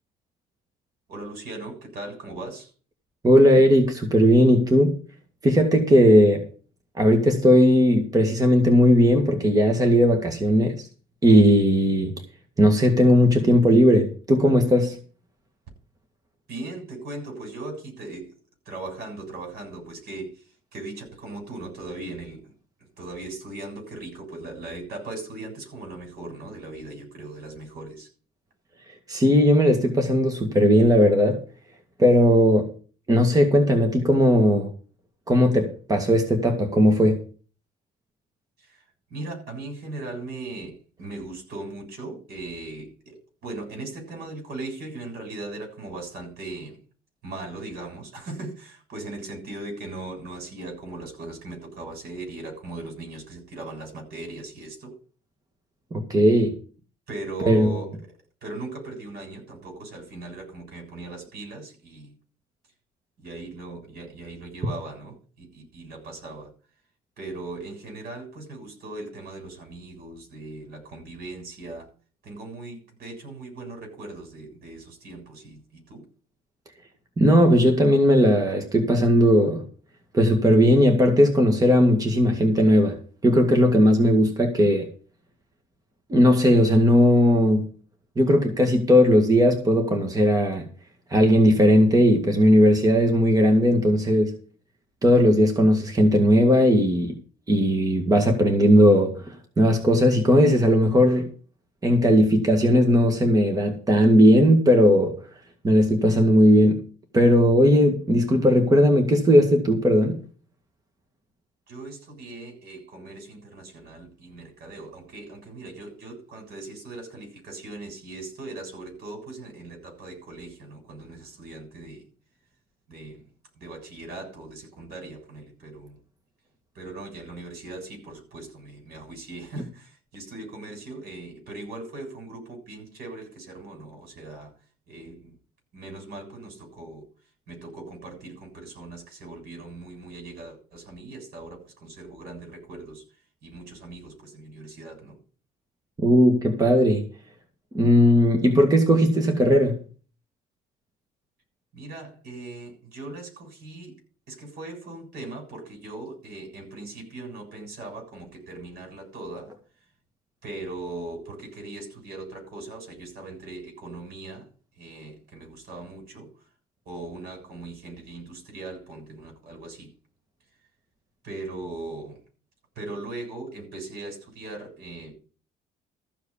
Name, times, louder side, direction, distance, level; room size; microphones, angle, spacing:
voice 1, 1.1-2.7 16.5-18.3 18.7-22.5 23.0-28.1 38.6-38.8 39.1-43.2 43.4-46.8 47.2-55.0 57.1-57.9 58.4-62.1 63.2-66.5 67.2-71.9 72.2-76.0 111.7-122.1 122.9-123.3 123.6-126.0 126.7-134.5 134.9-135.4 135.7-137.1 137.5-143.0 143.4-145.2 151.7-153.9 154.3-159.5 160.4-164.5 164.7-166.3 166.9-169.9 171.2-172.2 172.8-175.1, right 2 dB, 65° right, 7.3 m, -39 dB
voice 2, 3.2-5.0 5.4-6.4 7.0-10.9 11.2-12.1 12.6-15.0 29.1-31.4 32.0-32.7 33.1-34.7 35.3-37.2 55.9-56.6 57.5-57.7 77.2-79.6 80.1-84.9 86.1-87.6 88.2-90.7 91.1-94.3 95.0-97.2 97.5-101.3 101.8-105.2 105.6-106.8 107.1-110.2 146.0-147.0 147.7-149.8, equal, 20° right, 2.0 m, -18 dB
14.0 x 4.9 x 8.5 m
cardioid pair, 110°, 17 cm